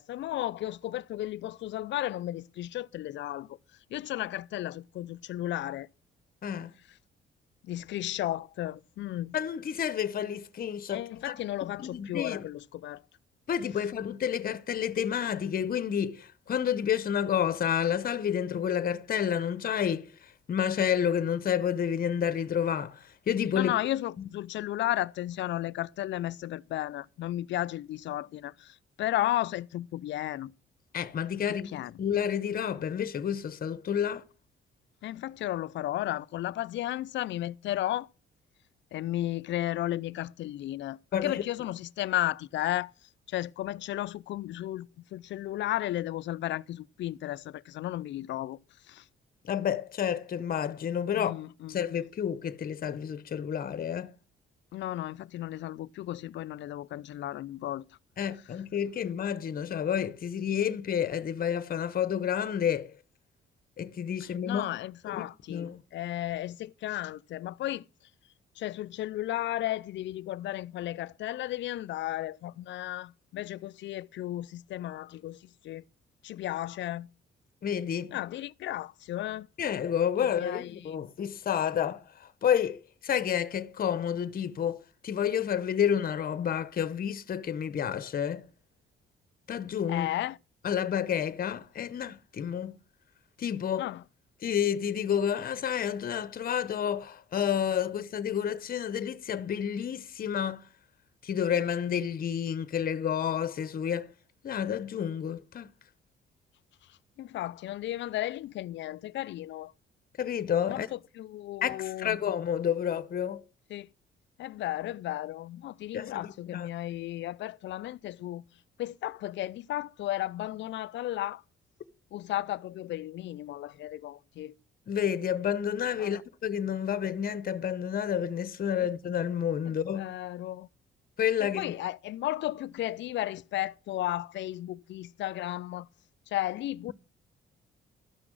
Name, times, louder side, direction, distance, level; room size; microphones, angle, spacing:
voice 1, 0.0-3.6 3.9-5.9 7.6-9.3 10.9-13.0 23.6-30.5 31.7-31.9 35.0-38.1 38.9-42.9 43.3-48.6 48.9-49.0 51.2-51.8 54.7-57.8 64.2-67.8 68.6-75.4 75.6-75.8 76.2-77.1 78.1-79.5 80.2-81.0 89.9-90.4 93.8-94.0 107.2-109.7 110.7-112.2 113.7-113.9 114.4-118.4 118.8-121.4 122.1-124.5 126.0-126.2 128.8-128.9 129.7-130.7 131.4-135.9 136.3-136.9, left 14 dB, 65° left, 0.4 m, -34 dB
voice 2, 9.3-11.4 11.8-12.4 13.5-23.7 24.2-24.3 30.9-34.2 41.1-41.4 49.4-51.4 51.7-54.1 58.2-62.9 63.8-64.7 65.1-65.2 65.5-65.8 77.6-78.2 79.6-84.8 85.0-88.5 89.5-90.1 90.6-92.8 93.4-93.9 94.4-100.6 101.2-104.1 104.4-105.7 110.2-110.9 111.6-113.4 115.9-116.7 124.9-130.1 131.2-131.7, left 9 dB, 50° left, 0.8 m, -30 dB
12.5 x 6.0 x 6.2 m
cardioid pair, 90°, 20 cm